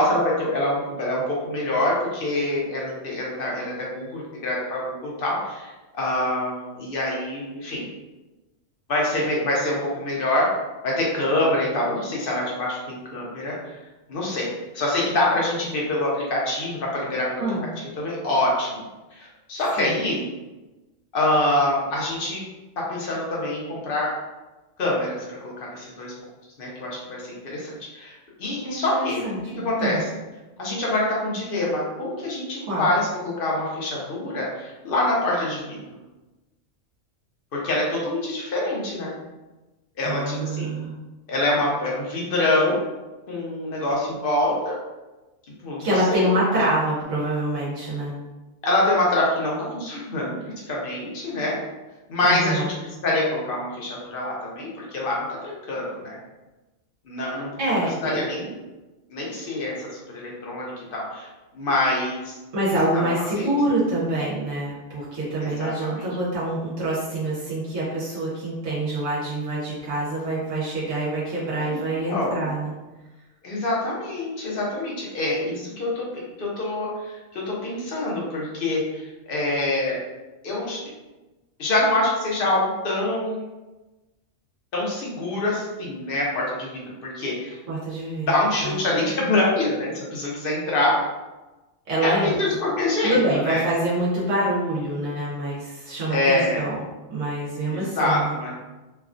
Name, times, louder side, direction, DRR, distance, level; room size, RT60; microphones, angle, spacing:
voice 1, 0.0-7.8 8.9-10.5 10.8-13.6 14.1-14.5 14.7-17.4 18.0-20.2 21.1-22.4 22.8-24.1 24.8-26.1 26.6-29.3 29.5-30.0 30.6-35.8 37.5-39.1 40.0-40.7 41.3-42.8 43.3-44.8 45.6-46.2 48.6-50.4 50.7-51.6 52.1-52.7 53.0-56.2 57.1-58.5 59.1-61.3 61.5-62.3 62.9-63.1 63.4-63.5 65.4-66.1 71.7-72.4 73.4-80.0 80.4-80.8 81.6-83.4 84.7-87.6 88.2-91.0 92.0-93.6 96.1-96.7 97.7-98.5, left 1 dB, 50° left, -4 dB, 0.8 m, -25 dB
voice 2, 28.6-30.0 32.7-32.9 40.0-40.9 45.8-48.1 52.2-52.7 57.6-58.2 62.5-72.7 87.7-88.3 88.6-88.8 91.9-92.4 93.0-96.8 97.1-98.4, right 1 dB, 70° right, -7 dB, 1.2 m, -26 dB
3.2 x 2.2 x 2.5 m, 1.1 s
omnidirectional pair, 1.4 m